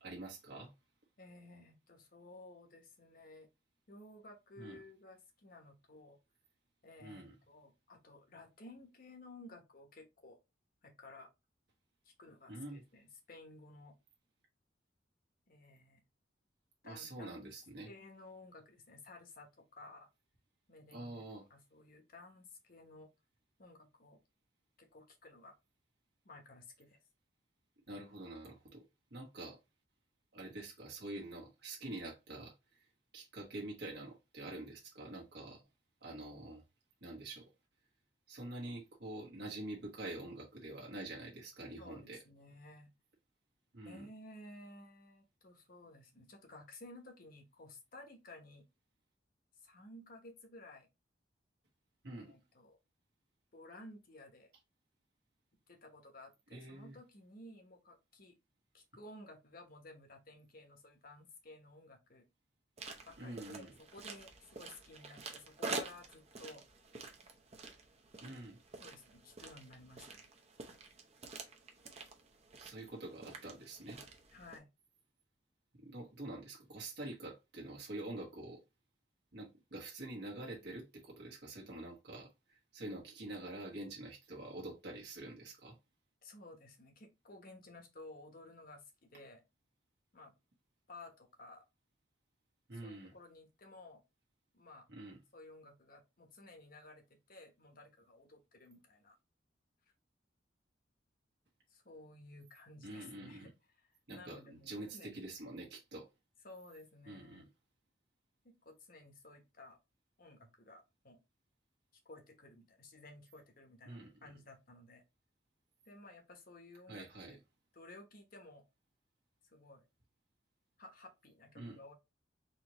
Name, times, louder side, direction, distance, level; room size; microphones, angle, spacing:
voice 1, 0.0-0.7 4.6-4.8 7.0-7.3 12.5-12.8 16.8-17.9 20.9-21.5 27.9-28.8 29.1-29.6 30.3-32.5 33.1-35.6 36.0-36.6 37.0-37.5 38.3-42.2 43.7-44.1 52.0-52.3 56.5-57.0 63.2-63.7 68.2-68.6 72.6-74.0 75.8-78.6 79.3-85.8 92.7-93.1 94.9-95.2 102.8-103.5 104.1-106.1 107.0-107.5 113.8-114.1 116.9-117.4 121.6-121.8, right 2 dB, 65° right, 1.2 m, -46 dB
voice 2, 1.2-3.5 3.9-6.2 6.8-10.4 10.8-11.3 12.0-13.9 15.5-16.0 16.8-17.5 17.8-20.1 20.7-21.2 21.5-23.1 23.6-24.2 24.8-25.6 26.2-27.0 41.8-42.9 43.8-48.7 49.6-50.9 52.1-52.8 53.5-54.5 55.7-58.4 58.7-62.2 63.1-66.6 68.8-70.3 74.3-74.7 86.2-89.4 90.1-90.3 90.9-91.7 92.8-94.0 94.5-94.9 95.3-99.2 101.7-105.2 106.4-107.5 108.4-109.8 110.2-111.2 112.0-115.0 115.8-117.4 117.7-118.6 119.4-119.8 120.8-121.9, left 2 dB, 50° left, 1.1 m, -55 dB
sound 1, 62.8-74.6, right 3 dB, 35° right, 0.7 m, -48 dB
4.1 x 2.9 x 3.0 m
head